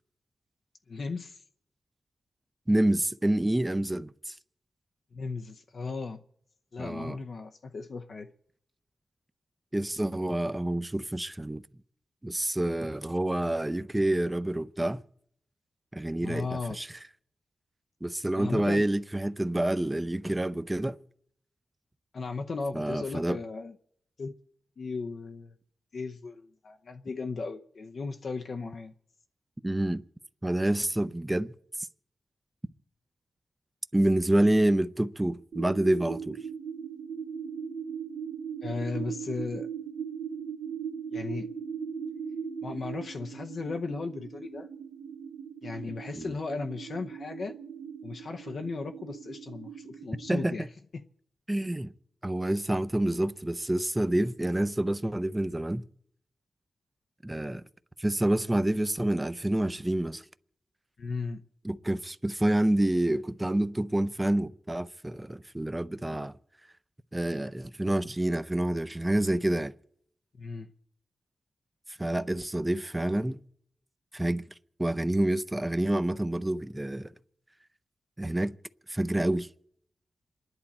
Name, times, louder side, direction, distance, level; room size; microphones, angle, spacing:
voice 1, 0.9-1.4 5.1-6.2 6.7-8.3 16.2-16.8 18.3-18.8 22.1-23.7 24.2-24.4 24.8-25.5 25.9-28.9 38.6-39.7 41.1-41.5 42.6-44.7 45.6-47.6 48.0-50.7 50.9-51.0 61.0-61.4 70.4-70.7, left 4 dB, 65° left, 0.7 m, -36 dB
voice 2, 2.7-4.3 6.8-7.2 9.7-11.6 12.2-15.0 15.9-16.9 18.0-21.0 22.7-23.4 29.6-30.0 30.4-31.5 31.8-31.9 33.9-36.4 46.1-46.3 50.3-50.7 51.5-51.9 52.2-55.8 57.2-57.6 58.0-60.2 61.6-66.3 67.1-69.7 72.0-73.4 74.1-74.4 74.8-77.1 78.2-78.6 78.9-79.5, right 1 dB, 15° right, 0.6 m, -28 dB
sound 1, 35.5-50.5, right 7 dB, 80° right, 1.0 m, -39 dB
28.5 x 11.0 x 4.3 m
wide cardioid pair, 90°, 0 cm